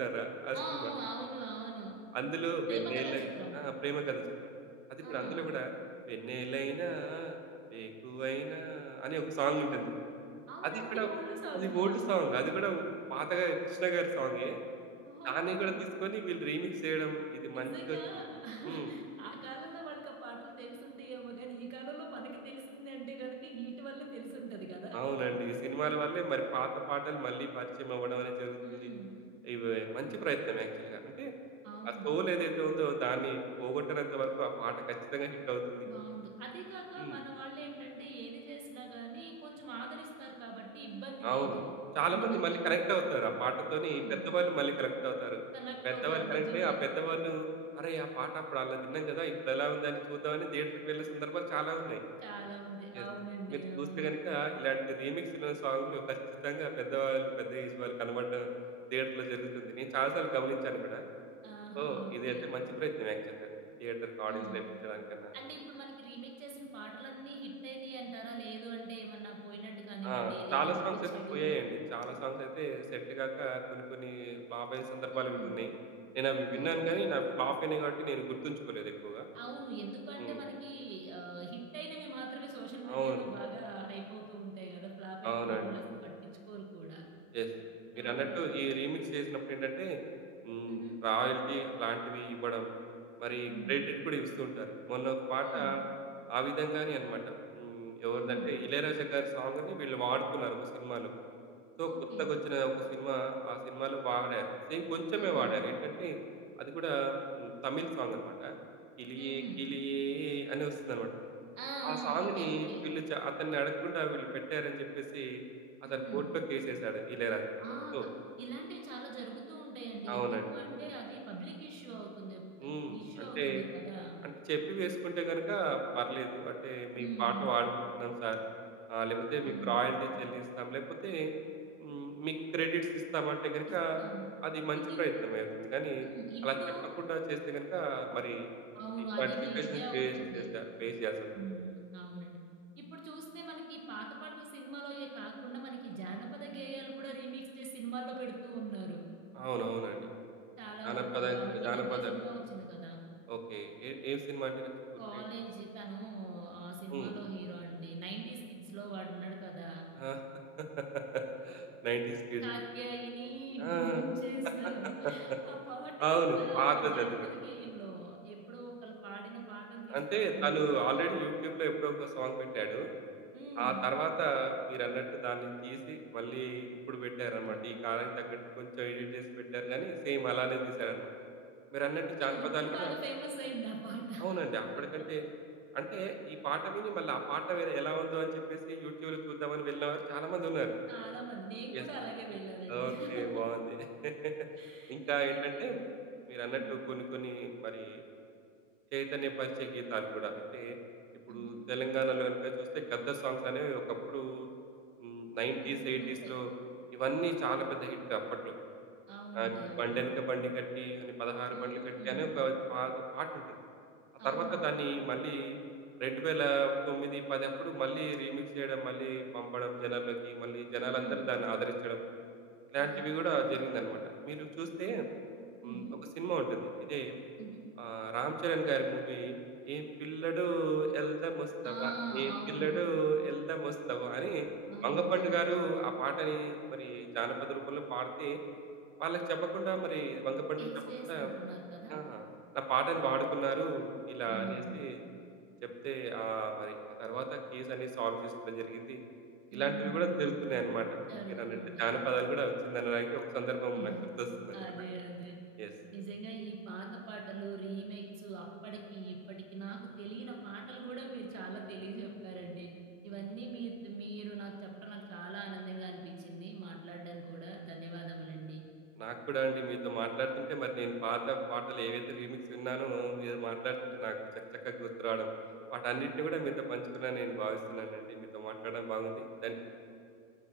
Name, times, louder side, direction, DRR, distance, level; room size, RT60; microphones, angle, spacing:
voice 1, 0.0-0.9 2.1-3.3 3.5-4.2 4.9-5.7 6.1-7.4 7.7-9.9 10.6-11.1 11.5-14.6 15.2-18.0 18.6-18.9 24.9-28.9 29.4-31.3 31.8-35.9 37.0-37.2 41.2-41.6 41.9-45.4 45.8-47.5 47.7-52.0 52.9-53.0 53.5-56.2 56.4-58.5 58.9-61.0 61.7-63.5 63.8-65.3 70.0-75.7 76.1-79.3 80.2-80.4 82.8-83.2 85.2-85.7 87.3-87.5 88.0-90.0 90.4-92.7 93.2-95.8 96.3-101.1 101.8-101.9 102.2-104.4 104.7-106.2 106.6-108.6 109.0-111.1 111.8-115.4 115.9-117.4 117.9-118.0 120.1-120.5 122.6-123.6 124.2-128.4 128.9-131.3 131.8-132.9 133.1-134.0 134.4-136.1 136.4-136.6 137.0-138.5 139.2-141.3 149.3-150.1 150.8-152.1 153.3-154.7 155.1-155.2 156.9-157.1 160.0-160.2 160.8-162.4 163.6-164.0 164.6-164.7 165.0-165.4 166.0-167.3 169.9-172.9 173.6-179.2 179.5-181.1 181.7-182.9 184.2-185.2 185.7-190.7 191.7-191.8 192.7-194.3 194.9-195.8 196.3-198.0 198.9-200.7 201.3-204.5 205.0-206.5 206.9-208.5 209.3-213.6 214.2-215.6 216.0-222.0 222.7-224.0 224.2-225.0 225.6-225.8 226.2-227.2 227.8-229.4 229.6-234.5 234.8-238.4 239.0-240.7 241.1-241.3 241.9-242.2 242.5-245.0 245.6-249.0 249.5-251.0 251.4-253.9 254.2-254.7 255.6-255.7 269.0-274.2 274.6-275.3 275.7-279.5, right 5 dB, 60° right, 6 dB, 1.3 m, -35 dB
voice 2, 0.5-1.9 2.7-3.6 5.0-5.5 9.7-9.8 10.5-12.1 15.0-15.9 17.5-25.0 28.6-29.2 31.6-32.1 35.8-41.6 42.1-42.7 43.8-44.3 45.5-46.7 52.2-54.1 61.4-62.5 64.3-64.6 65.3-71.5 75.1-75.5 76.5-77.0 79.3-87.0 87.9-88.5 90.7-91.0 93.5-93.8 95.4-95.8 98.1-98.5 101.8-102.3 105.1-105.6 109.2-109.6 111.6-112.9 115.8-116.3 117.6-118.1 118.4-124.2 127.0-127.5 129.4-129.8 133.7-134.3 134.7-135.0 136.0-136.9 138.7-140.5 141.3-142.4 142.8-149.0 150.6-153.0 155.0-159.9 162.4-170.6 173.3-173.8 177.4-177.6 182.2-184.4 190.9-193.4 194.6-195.7 196.4-196.8 201.3-201.6 205.6-206.3 209.1-210.0 211.5-212.4 214.2-214.6 220.9-221.3 222.8-223.4 224.8-225.0 225.6-226.0 227.4-227.7 231.6-232.8 234.7-235.6 240.6-242.0 244.3-244.8 249.5-250.4 251.1-251.9 253.7-254.0 254.5-255.3 255.9-262.7 263.0-268.6, right 4 dB, 75° right, 1 dB, 1.8 m, -43 dB
17.5 x 7.9 x 3.0 m, 2.3 s
supercardioid pair, 165°, 38 cm